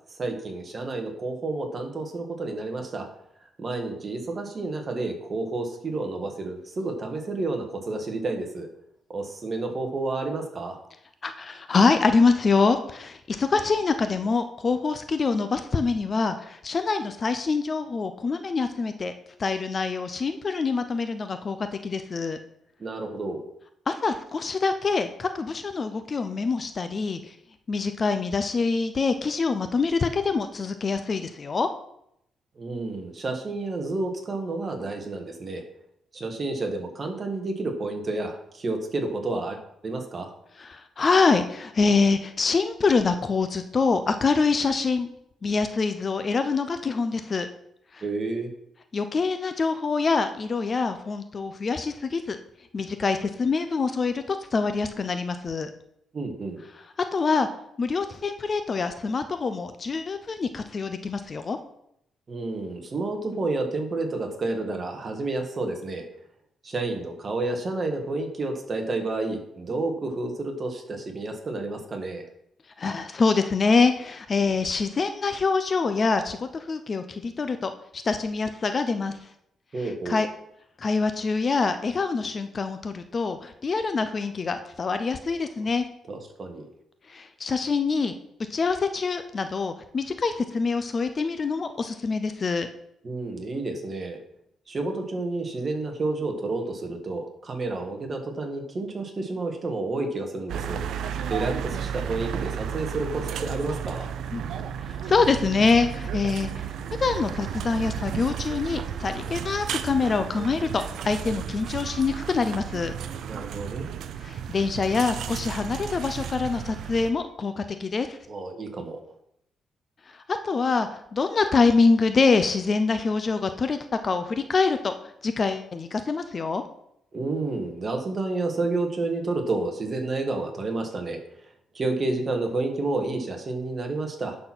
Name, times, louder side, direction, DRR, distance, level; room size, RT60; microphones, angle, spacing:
voice 1, 0.2-3.1 3.6-8.7 9.1-10.8 22.8-23.4 32.6-35.6 36.1-40.3 48.0-48.5 56.1-56.6 62.3-66.0 66.6-72.2 79.7-80.2 86.1-86.7 93.0-94.2 94.7-100.8 101.3-104.1 113.2-113.9 118.3-119.0 127.1-131.2 131.7-134.4, right 2 dB, 30° right, 4 dB, 1.5 m, -30 dB
voice 2, 11.2-19.1 19.4-22.4 23.9-27.3 27.7-31.7 40.6-45.1 45.4-47.5 47.9-48.0 48.9-52.4 52.7-55.7 57.1-57.5 57.8-61.6 72.8-79.1 80.1-80.3 80.8-85.8 87.1-88.1 88.5-92.7 104.3-104.4 105.0-106.7 107.0-112.9 114.2-118.2 120.4-123.8 124.0-124.9 125.2-126.6, left 4 dB, 30° left, 9 dB, 0.5 m, -25 dB
sound 1, 100.5-117.1, right 8 dB, 70° right, 0.5 m, -33 dB
10.5 x 4.3 x 6.0 m, 0.75 s
cardioid pair, 150°, 0 cm